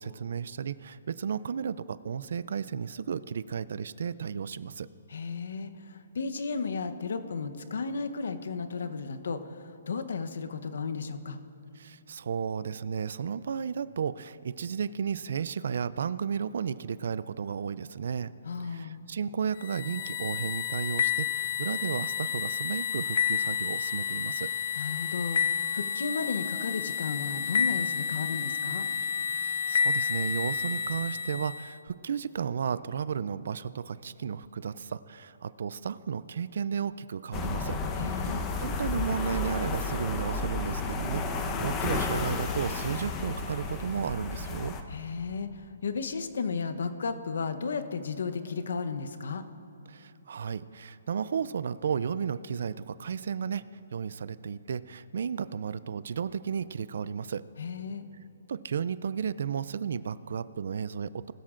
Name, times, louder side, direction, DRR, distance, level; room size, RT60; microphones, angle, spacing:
voice 1, 0.0-4.9 11.8-18.3 18.7-24.5 29.0-37.8 38.1-44.7 49.9-53.6 53.9-57.4 58.5-61.3, right 7 dB, 65° right, 17 dB, 0.4 m, -33 dB
voice 2, 5.1-11.4 18.4-19.0 24.7-28.9 38.0-38.5 44.9-49.4 57.6-58.1, left 5 dB, 70° left, 9 dB, 0.8 m, -34 dB
sound 1, 19.6-31.7, left 8 dB, 55° left, 0.5 m, -30 dB
sound 2, 37.3-44.8, left 3 dB, 20° left, 0.9 m, -32 dB
20.5 x 13.0 x 2.5 m, 2.8 s
hypercardioid pair, 155°, 0 cm